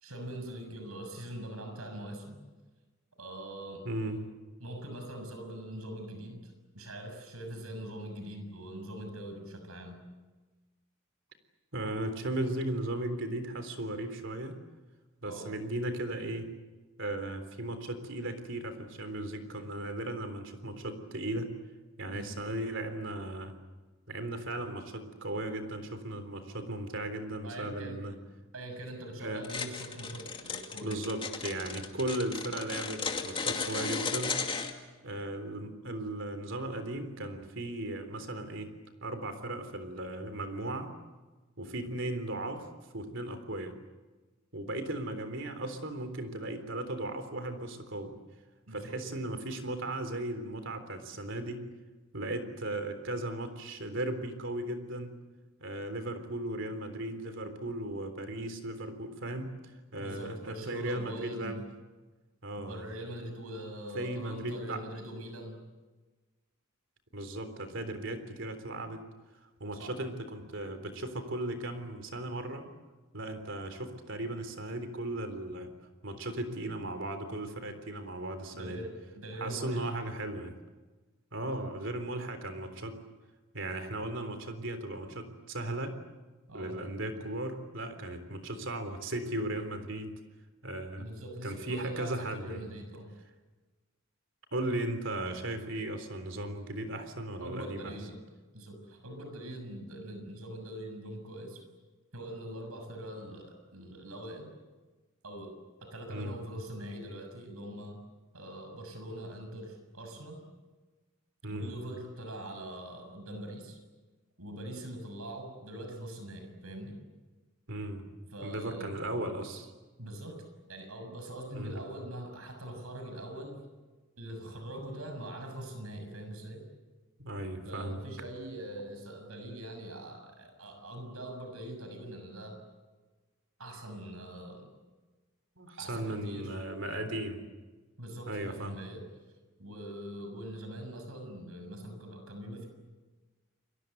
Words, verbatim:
شاب ينزل يجي السيزون ده من امتع المواسم. آه، امم ممكن مثلا بسبب النظام الجديد، مش عارف شايف ازاي النظام الجديد ونظام الدوري بشكل عام. تشامبيونز ليج النظام الجديد حاسه غريب شوية، بس اه. مدينا كده ايه. آه في ماتشات تقيلة كتيرة في الشامبيونز ليج، كنا نادرا لما نشوف ماتشات تقيلة. يعني مم. السنة دي لعبنا لعبنا فعلا ماتشات قوية جدا، شفنا ماتشات ممتعة جدا ايا بسبب ان كان ايا كان انت بتشجع آه مين، شفت ماتشات آه، كويسه. بالظبط، يعني كل الفرق لعبت ماتشات قوية جدا. آه النظام القديم كان فيه مثلا ايه أربع فرق في المجموعة، وفي اتنين ضعاف واتنين أقوياء، وبقية المجاميع أصلا ممكن تلاقي تلاتة ضعاف وواحد بس قوي. فتحس إن بالظبط. مفيش متعة زي المتعة بتاعت السنة دي. لقيت آه، كذا ماتش ديربي قوي جدا. آه، ليفربول وريال مدريد، ليفربول وباريس، ليفربول فاهم. آه، بالظبط، هتلاقي برشلونه ريال مدريد لعب. وبايرن، اه ريال مدريد هتلاقي واتلانتا، مدريد وريال لعب. مدريد وميلان. بالظبط، هتلاقي دربيات كتيرة اتلعبت، وماتشات صح. انت كنت بتشوفها كل كام سنة مرة. لا، انت شفت تقريبا السنة دي كل الماتشات التقيلة مع بعض، كل الفرق التقيلة مع بعض ده السنة دي. غير ده غير حاسس ان هو حاجة الملحق. حلوة يعني. اه، غير الملحق كان ماتشات. يعني احنا قلنا الماتشات دي هتبقى ماتشات سهلة اه. للأندية الكبار، لا كانت ماتشات صعبة، سيتي وريال مدريد. آه بالظبط، كان السيتي في ح- كذا وسيتي حل وريال يعني. مدريد اه. قول لي انت شايف ايه اصلا، النظام الجديد احسن ولا اكبر القديم احسن؟ دليل بالظبط اكبر دليل ان إن النظام الدوري نظام كويس، هو ان الاربع فرق ال- ال- الاوائل، او الثلاثه منهم امم. في نص النهائي دلوقتي، اللي هم آه، برشلونه، انتر، ارسنال. امم. والليفر طلع على قدام باريس، وباريس اللي طلعه دلوقتي في نص النهائي، فاهمني؟ امم. ف الليفر كان الاول اصلا. بالظبط يعني، او بس قصدي ان امم. الاول مهما حتى لو خرج الاول، اللي خرجه ده معانا في نص النهائي، فاهم ازاي؟ اي فمفيش فاهمك. اي آه، س- دليل يعني، آه، آه، ده اكبر دليل تقريبا ان ده احسن، آه، احسن احسن من كتير. من القديم. بالظبط ايوه فاهم. مية في المية. و... وان زمان مثلا، يعني مثلا كان كان بيبقى في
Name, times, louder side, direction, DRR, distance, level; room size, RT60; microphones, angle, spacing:
voice 1, 0.0-2.4 3.2-3.9 4.6-10.0 15.2-15.5 22.1-22.3 27.4-28.0 28.5-31.0 31.7-31.8 48.7-49.0 60.0-61.6 62.6-65.6 69.7-70.0 78.5-79.9 81.5-81.6 86.5-86.8 91.0-93.1 97.4-98.2 98.5-101.6 102.1-104.5 105.2-108.0 108.3-110.4 111.5-113.8 114.4-117.0 118.3-118.9 120.0-120.4 120.7-123.6 124.2-126.7 127.6-132.6 133.6-134.7 135.8-136.5 138.0-139.1 139.6-142.7, right 1 dB, 85° right, 6 dB, 6.7 m, -43 dB
voice 2, 3.8-4.2 11.7-14.6 15.2-16.5 17.0-21.5 22.0-23.5 24.1-28.1 29.2-29.4 30.8-34.4 35.0-38.7 39.0-40.9 41.6-42.7 42.9-43.7 44.5-48.1 48.7-51.7 52.1-55.2 55.6-59.6 59.9-61.6 62.4-62.9 63.9-64.8 67.1-69.0 69.6-72.6 73.1-75.7 76.0-78.8 79.4-80.5 81.3-83.0 83.5-86.0 86.5-90.1 90.6-91.0 91.4-92.6 94.5-97.9 106.1-106.3 111.4-111.7 117.7-118.1 118.4-119.7 121.5-121.8 127.2-128.0 135.6-137.4 138.3-138.8, right 1 dB, 60° right, 9 dB, 3.7 m, -36 dB
sound 1, 29.4-34.7, left 5 dB, 25° left, 2.5 m, -35 dB
29.0 x 23.0 x 8.0 m, 1.2 s
head